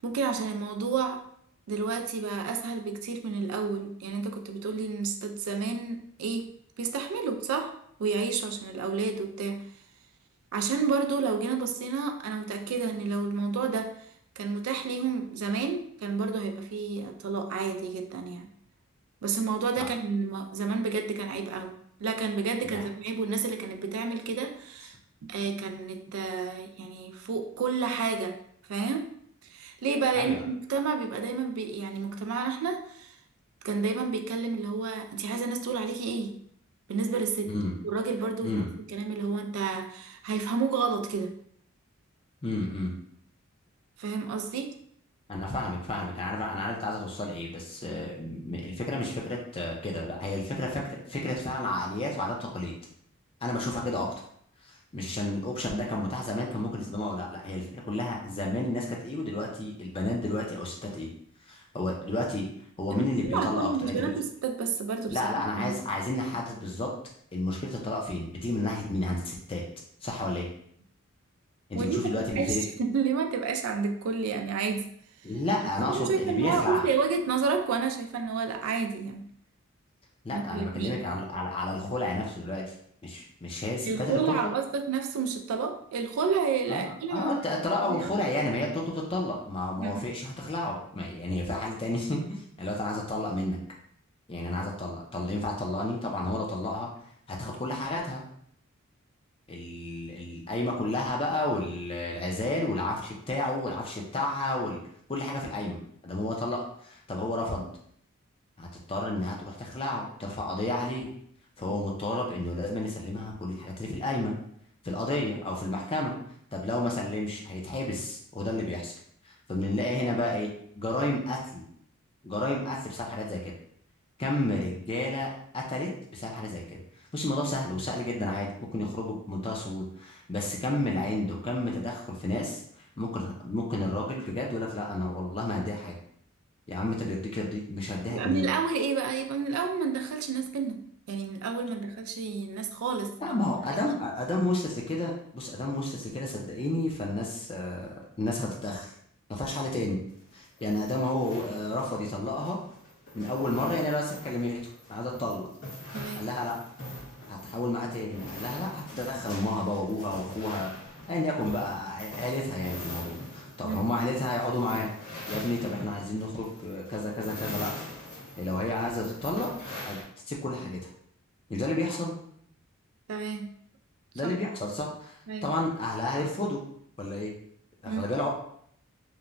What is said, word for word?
ممكن عشان الموضوع دلوقتي بقى اسهل بكتير من الاول. يعني انت كنت بتقولي ان الستات زمان ايه بيستحملوا صح ويعيشوا عشان الاولاد وبتاع. عشان برضو لو جينا بصينا انا متأكدة ان لو الموضوع ده كان متاح ليهم زمان كان برضو هيبقى فيه طلاق عادي جدا يعني. بس الموضوع ده كان م- زمان بجد كان عيب قوي. لا كان بجد كان زمان عيب، والناس اللي كانت بتعمل كده آه، كانت آه، يعني فوق كل حاجة. فاهم ليه بقى؟ لان ايوه المجتمع بيبقى دايما بي يعني مجتمعنا احنا كان دايما بيتكلم اللي هو انت عايزه الناس تقول عليكي ايه بالنسبه للست، امم والراجل برضو نفس امم الكلام اللي هو انت هيفهموك غلط كده. امم فاهم قصدي؟ انا فاهمك فاهمك انا عارف انا عارف انت عايز توصل ايه، بس آه، م- الفكره مش فكره آه، كده، لا هي الفكره فكره فكره فعلا عقليات وعادات وتقاليد. انا بشوفها كده اكتر، مش عشان الاوبشن ده كان متاح زمان كان ممكن يستخدمه ولا لا. لا هي الفكره كلها زمان الناس كانت ايه ودلوقتي البنات دلوقتي او الستات ايه. هو دلوقتي هو مين اللي لا بيطلع اكتر؟ مش بنات لكن وستات بس برضو لا لا انا بصراحه عايز يعني. عايزين نحدد بالظبط المشكله الطلاق فين، بتيجي من ناحيه مين؟ عند الستات صح ولا ايه؟ انت وليه بتشوفي ما دلوقتي تبقاش بيجيلك. ليه ما تبقاش عند الكل يعني عادي. لا انا انا اقصد شايفه اللي ان هو قول لي بيخلع. وجهة نظرك وانا شايفه ان هو لا عادي يعني. لا انتوا انا بكلمك الاتنين. على على, على الخلع نفسه دلوقتي، مش مش هي الستات اللي الخلع بتطلب. قصدك نفسه مش الطلاق؟ الخلع لا اه اه الخلع الت- الطلاق او الخلع يعني، ما هي بتطلب تتطلق ما ما وافقش هتخلعه، ما يعني هي في حال تاني اللي هو انا عايز اتطلق منك، يعني انا عايز اتطلق، طب ينفع تطلقني؟ طبعا هو لو طلقها هتاخد كل حاجاتها، ال- القايمه كلها بقى والعزال والعفش بتاعه والعفش بتاعها وكل حاجه في القايمه ده هو طلق. طب هو رفض، هتضطر انها تروح تخلعه ترفع قضيه عليه، فهو مطالب انه لازم يسلمها كل الحاجات اللي في القايمه في القضيه او في المحكمه. طب لو ما سلمش هيتحبس، وده اللي بيحصل. فبنلاقي هنا بقى ايه؟ جرائم قتل، جرائم قتل بسبب حاجات زي كده. كم رجاله قتلت بسبب حاجه زي كده. بص الموضوع سهل وسهل جدا عادي، ممكن يخرجوا بمنتهى السهوله، بس كم العند وكم تدخل في ناس. ممكن ممكن الراجل بجد يقول لك لا انا والله ما هديها حاجه، يا عم انت اللي يرضيك يرضيك، مش هديها يبقى من جنيه. الاول ايه بقى؟ يبقى من الاول ما ندخلش الناس بينا، يعني من الاول ما ندخلش الناس خالص. لا ما هو ادام ادام وصلت لكده، بص ادام وصلت لكده صدقيني فالناس آه، الناس هتتدخل، ما فيهاش حل تاني. يعني ادام هو آه، رفض يطلقها من اول مره، يعني بس كلمته عايز اتطلق، قال لها لا، هتحاول معاه تاني، قال لها لا، هتتدخل امها بقى وابوها واخوها ايا يكن بقى عيلتها يعني في الموضوع. طب هم عيلتها هيقعدوا معاه، يا ابني طب احنا عايزين نخرج كذا كذا كذا، لا لو هي عايزه تتطلق هتسيب كل حاجتها. مش ده اللي بيحصل؟ تمام. ده اللي صح. بيحصل صح؟ ايوه. طبعا اهلها هيرفضوا ولا ايه؟ خلي مم. بالك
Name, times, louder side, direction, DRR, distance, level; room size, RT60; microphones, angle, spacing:
voice 1, 0.0-1.2 1.7-6.5 6.8-7.7 8.0-9.6 10.5-13.9 14.4-18.5 19.2-21.7 22.0-25.0 25.2-28.4 28.7-29.1 29.5-33.2 33.6-36.4 36.9-37.5 37.8-41.3 44.0-44.7 62.9-65.7 71.7-72.0 72.4-74.9 75.8-79.3 80.3-81.0 83.9-87.3 87.8-88.1 89.8-90.0 111.7-111.8 138.0-140.8 141.1-143.4 155.9-156.3 163.6-163.8 173.1-173.5 174.2-174.3 175.3-175.5 177.9-178.0, right 5 dB, 90° right, 6 dB, 0.3 m, -30 dB
voice 2, 37.5-37.8 38.4-38.7 42.4-42.9 45.3-52.7 53.4-54.1 54.7-61.1 61.5-62.5 62.8-64.1 65.1-66.9 67.3-69.6 70.0-70.5 71.7-72.7 75.2-76.8 80.2-82.6 83.0-84.5 86.7-93.6 94.3-96.9 97.3-98.2 99.5-104.8 105.1-107.7 108.6-111.1 111.6-114.4 114.8-116.1 116.5-118.9 119.2-121.7 122.2-123.5 124.2-126.8 127.1-132.6 133.0-136.0 136.7-138.5 143.2-148.9 149.3-150.0 150.3-152.6 153.1-155.5 156.2-156.6 157.3-160.7 161.1-164.9 165.3-167.7 168.4-169.5 169.8-170.0 170.3-170.9 171.5-172.2 174.1-176.6 177.0-177.3 177.8-178.3, left 1 dB, 25° left, -1 dB, 0.4 m, -31 dB
sound 1, 150.1-170.0, left 1 dB, 55° left, 1.4 m, -43 dB
3.0 x 2.1 x 2.5 m, 0.65 s
head